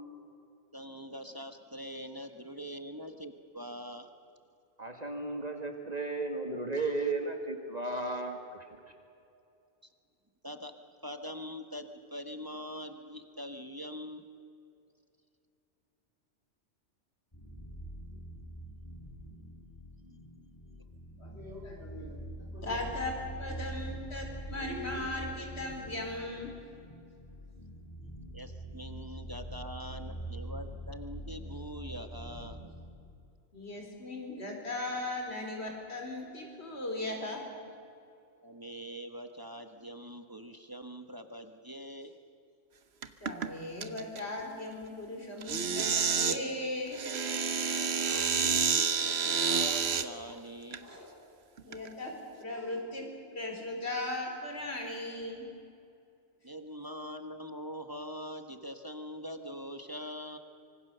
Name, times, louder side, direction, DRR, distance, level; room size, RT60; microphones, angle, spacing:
voice 1, 0.7-4.1 10.4-10.8 11.0-14.2 28.3-32.6 38.4-42.1 47.8-51.0 56.4-60.4, equal, 20° right, 6 dB, 1.3 m, -43 dB
voice 2, 4.8-8.6, right 3 dB, 35° right, 3 dB, 2.0 m, -34 dB
sound 1, 17.3-33.0, right 1 dB, 25° left, 5.4 m, -44 dB
voice 3, 21.2-26.5 33.5-37.4 43.2-47.0 50.8-51.2 51.6-53.1 53.3-55.4, left 2 dB, 60° left, 2 dB, 4.7 m, -38 dB
sound 2, 43.0-43.5 43.8-44.2 45.4-46.4 46.9-50.1 50.7-50.8 51.6-51.9, right 6 dB, 60° right, 1.3 m, -29 dB
25.5 x 24.5 x 6.9 m, 2.6 s
omnidirectional pair, 1.2 m